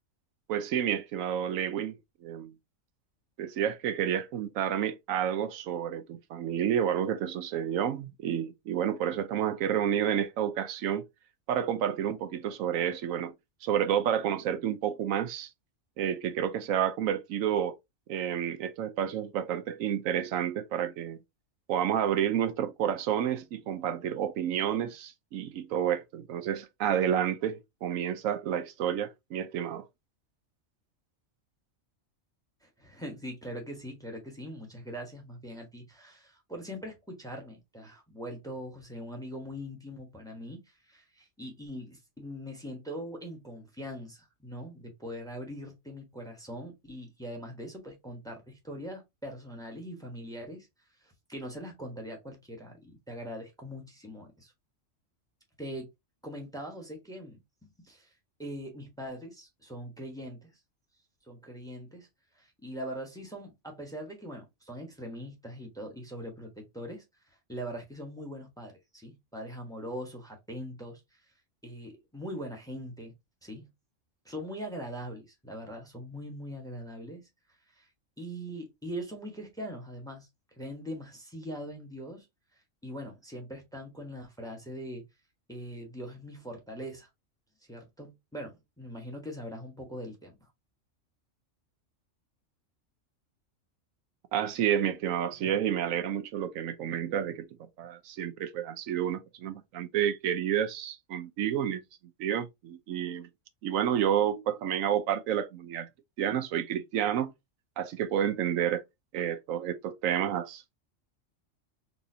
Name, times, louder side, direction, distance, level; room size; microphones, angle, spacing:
voice 1, 0.5-2.5 3.4-11.0 11.5-13.3 13.6-15.5 16.0-17.8 18.1-21.2 21.7-29.8 94.3-97.5 97.8-101.8 102.2-103.3 103.6-105.9 106.2-107.3 107.8-108.8 109.1-110.7, right 9 dB, 90° right, 1.0 m, -30 dB
voice 2, 32.6-50.7 51.0-54.5 55.6-55.9 56.2-58.1 58.4-60.5 61.3-62.1 62.3-71.0 71.6-73.1 73.4-73.7 74.2-77.2 77.7-77.9 78.2-80.3 80.5-82.3 82.8-85.0 85.5-87.1 87.7-90.5, equal, 5° left, 1.0 m, -42 dB
4.1 x 2.7 x 2.7 m
omnidirectional pair, 1.3 m